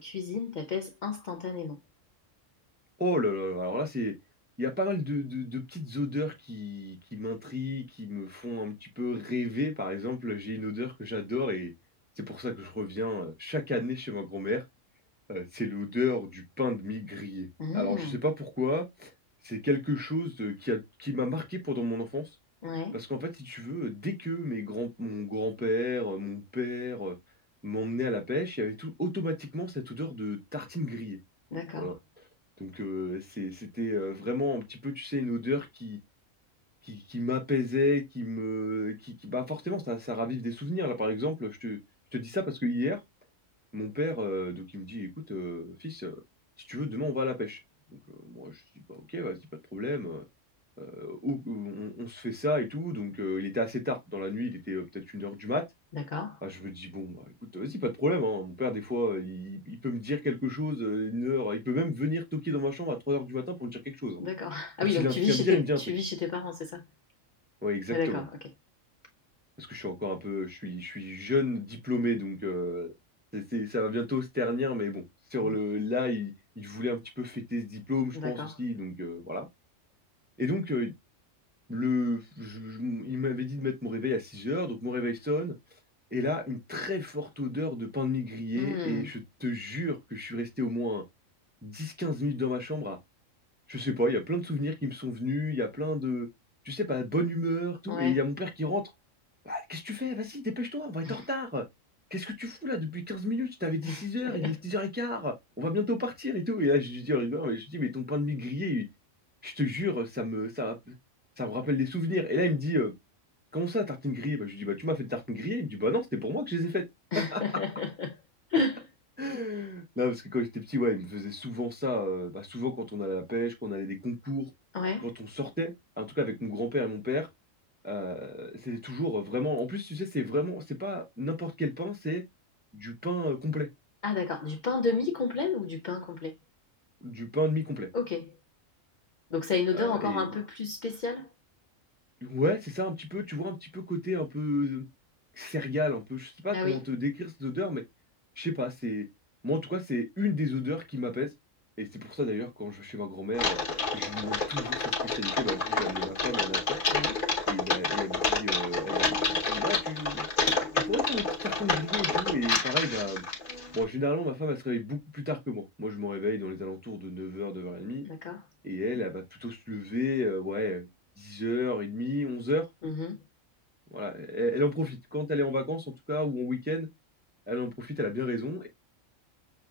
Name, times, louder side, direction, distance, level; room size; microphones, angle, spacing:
voice 1, 0.0-1.8 17.6-18.2 22.6-23.0 31.5-31.9 55.9-56.4 64.2-66.8 67.9-68.3 75.4-75.6 78.1-78.6 88.5-89.1 97.9-98.2 101.0-101.3 103.8-104.6 117.1-118.2 118.5-118.9 119.5-119.7 124.7-125.1 134.0-136.4 137.9-138.3 139.3-141.3 146.5-146.8 156.9-157.2 168.0-168.5 172.8-173.2, left 5 dB, 60° left, 0.5 m, -31 dB
voice 2, 3.0-4.1 4.6-11.7 12.2-14.6 15.3-17.5 17.7-19.1 19.4-22.3 22.9-27.1 27.6-31.2 31.8-31.9 32.6-36.0 36.8-41.8 42.1-43.0 43.7-46.2 46.7-47.6 48.2-48.6 48.9-49.4 49.7-50.2 50.8-55.6 56.4-57.2 57.5-64.2 64.9-65.8 67.6-68.2 69.6-72.9 73.3-75.0 75.3-79.5 80.4-80.9 81.7-85.5 86.1-91.0 91.6-93.0 93.7-96.3 96.6-98.8 99.4-101.6 102.1-108.8 109.4-110.9 111.4-112.9 113.5-116.8 117.3-117.4 119.2-124.5 125.0-127.3 127.8-132.2 132.7-133.7 137.0-137.9 139.8-140.3 142.2-144.9 145.4-147.8 148.4-149.1 149.4-151.3 151.8-153.6 153.9-156.8 157.5-160.2 160.7-163.2 163.7-168.0 168.6-170.9 171.2-172.7 173.9-176.9 177.5-178.7, left 1 dB, 10° right, 0.5 m, -31 dB
Typing, 153.3-163.8, left 3 dB, 40° left, 1.1 m, -29 dB
6.5 x 2.4 x 2.2 m
omnidirectional pair, 1.4 m